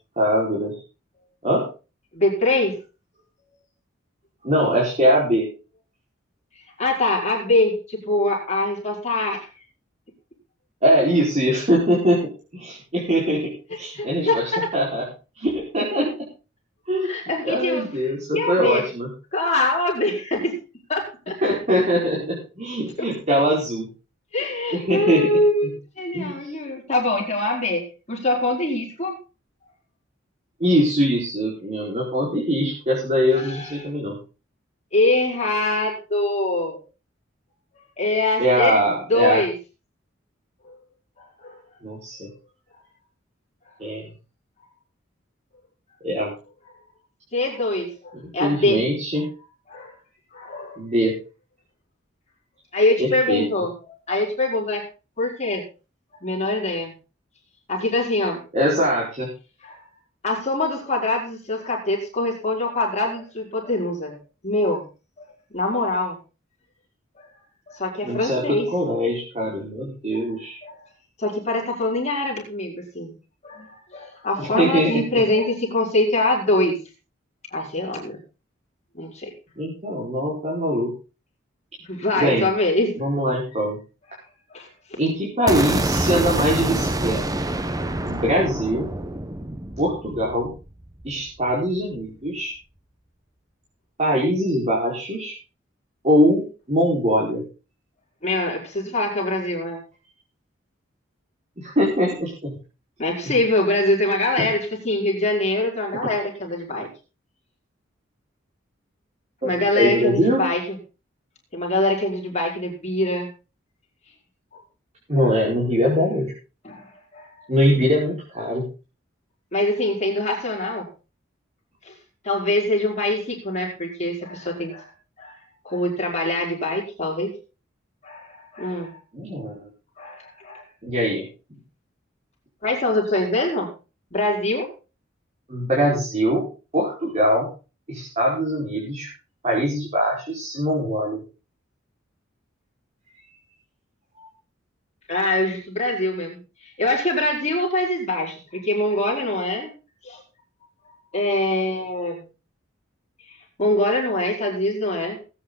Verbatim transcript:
Tá, beleza. Hã? B três? Não, acho que é a B. Ah, tá. A B. Tipo, a, a resposta A. É, isso, isso. A resposta A. Eu fiquei Ai, meu tipo, Deus, isso que a foi B? ótimo. Qual A ou a B? Tela azul. Genial, juro. Tá bom, então a B. Por sua conta e risco. Isso, isso. Meu, meu ponto e risco, porque essa daí eu não sei também não. Errado. É a É a. É a. C dois. Nossa. É. É a. C dois. É a D. Infelizmente. D. Aí eu te Perfeito. pergunto. Aí eu te pergunto, né? Por quê? Menor ideia. Aqui tá assim, ó. Exato. A soma dos quadrados de seus catetos corresponde ao quadrado de sua hipotenusa. Meu, na moral. Só que é Isso é do francês. colégio, cara. Meu Deus. Só que parece que tá falando em árabe comigo, assim. A forma que representa esse conceito é a dois. Ah, sei lá, né? Não sei. Então, não tá maluco. Vai, sua Bem, vez. vamos lá então. Em que país se anda mais de bicicleta? Brasil, Portugal, Estados Unidos, Países Baixos ou Mongólia? Meu, eu preciso falar que é o Brasil, né? Não é possível, o Brasil tem uma galera. Tipo assim, Rio de Janeiro tem uma galera que anda de bike. Uma galera que anda de Brasil? bike. Tem uma galera que anda de bike de Bira. Não é, no Rio é barato. No Ibira é muito caro. Mas assim, sendo racional, talvez seja um país rico, né? Porque se a pessoa tem como trabalhar de bike, talvez. Hum. Hum. E aí? Quais são as opções mesmo? Brasil? Brasil, Portugal, Estados Unidos, Países Baixos e Mongólia. Ah, eu justo Brasil mesmo. Eu acho que é Brasil ou Países Baixos, porque Mongólia não é. É... Mongólia não é, Estados Unidos não é.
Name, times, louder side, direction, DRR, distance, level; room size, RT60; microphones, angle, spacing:
voice 1, 0.2-0.7 1.4-1.7 4.4-5.4 10.8-15.0 15.4-16.3 16.9-17.1 17.4-19.1 21.4-23.9 24.7-25.3 25.6-25.7 26.1-26.5 30.6-34.2 38.4-39.4 41.8-42.3 43.8-44.1 46.0-46.3 48.4-49.3 50.8-51.1 53.0-53.4 58.5-59.3 68.0-70.6 74.4-75.0 79.6-80.9 82.1-82.5 83.0-83.8 85.0-87.2 88.0-88.9 89.8-90.5 91.0-92.5 94.0-95.4 96.0-97.4 101.6-102.5 103.2-103.3 104.4-104.5 109.4-109.5 109.7-110.4 115.1-116.3 117.5-118.7 129.1-129.7 130.8-131.2 135.5-136.5 136.7-137.5 137.9-139.1 139.4-141.2 144.2-144.3, equal, 35° right, -3 dB, 5.0 m, -22 dB
voice 2, 2.1-2.8 6.8-9.5 13.9-14.7 17.0-18.9 19.3-20.6 20.9-21.4 23.0-23.1 24.3-25.7 26.0-29.2 33.3-33.9 34.9-36.8 38.0-38.8 39.1-39.5 40.7-40.8 41.4-41.6 47.3-48.8 49.7-49.9 50.3-50.8 52.7-53.7 54.1-54.9 55.2-55.6 56.2-56.9 57.7-58.4 59.6-59.8 60.2-64.2 64.4-64.9 65.2-66.2 67.2-67.3 67.7-68.7 70.1-70.3 70.6-70.8 71.2-73.1 73.4-76.8 77.5-78.2 78.9-79.3 81.8-83.0 84.5-84.7 98.2-99.8 103.0-106.9 109.4-110.8 111.5-113.3 116.6-117.3 119.5-120.9 121.8-121.9 122.2-124.9 125.2-125.4 125.6-127.3 128.0-129.0 130.0-130.6 132.6-133.7 134.1-134.7 145.1-149.7 150.0-150.2 151.1-152.2 153.6-155.2, left 2 dB, 35° left, -2 dB, 5.4 m, -23 dB
sound 1, 85.5-91.5, right 1 dB, 20° right, 1.1 m, -26 dB
19.5 x 9.9 x 4.0 m, 0.33 s
head